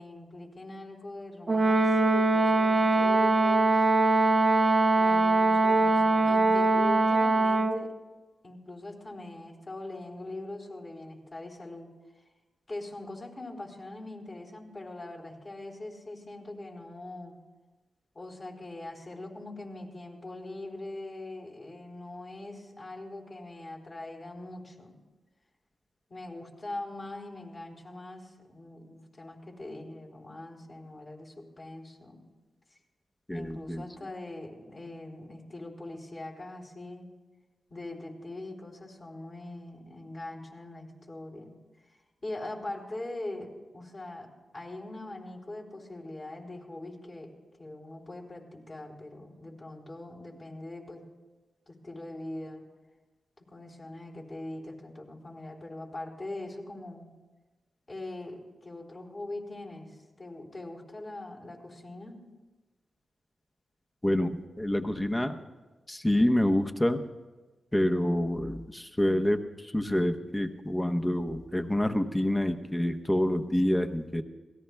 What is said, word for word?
impliquen algo de romance, incluso hasta me he estado leyendo libros sobre bienestar y salud, que son cosas que me apasionan y me interesan, pero la verdad es que a veces sí siento que no, o sea, que hacerlo como que en mi tiempo libre eh, no es algo que me atraiga mucho. Me gusta más y me engancha más los temas que te dije, de romance, novelas de suspenso, sí, incluso sí, hasta de eh, estilo policíacas así, de detectives y cosas, son muy enganchan en la historia. Y aparte de, o sea, hay un abanico de posibilidades de hobbies que, que uno puede practicar, pero de pronto depende de pues, tu estilo de vida, tus condiciones, a qué te dedicas, tu entorno familiar, pero aparte de eso, como, eh, ¿qué otro hobby tienes? ¿Te, te gusta la, la cocina? Bueno, en la cocina sí me gusta, pero suele suceder que cuando es una rutina y que es todos los días y que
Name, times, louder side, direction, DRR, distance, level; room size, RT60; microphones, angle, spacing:
voice 1, 0.0-3.9 5.0-7.9 8.4-11.9 12.7-17.4 18.1-25.0 26.1-32.2 32.7-32.8 33.3-37.1 37.7-41.6 42.2-44.3 44.5-47.3 47.6-51.0 51.7-52.6 53.5-57.1 57.9-62.2, left 2 dB, 45° left, -2 dB, 3.7 m, -42 dB
Brass instrument, 1.5-7.9, right 2 dB, 40° right, 0.5 m, -22 dB
voice 2, 33.3-33.8 64.0-65.4 65.9-67.0 67.7-74.2, left 1 dB, 15° left, 7 dB, 1.0 m, -27 dB
27.5 x 18.0 x 2.3 m, 1.2 s
cardioid pair, 65°, 0 cm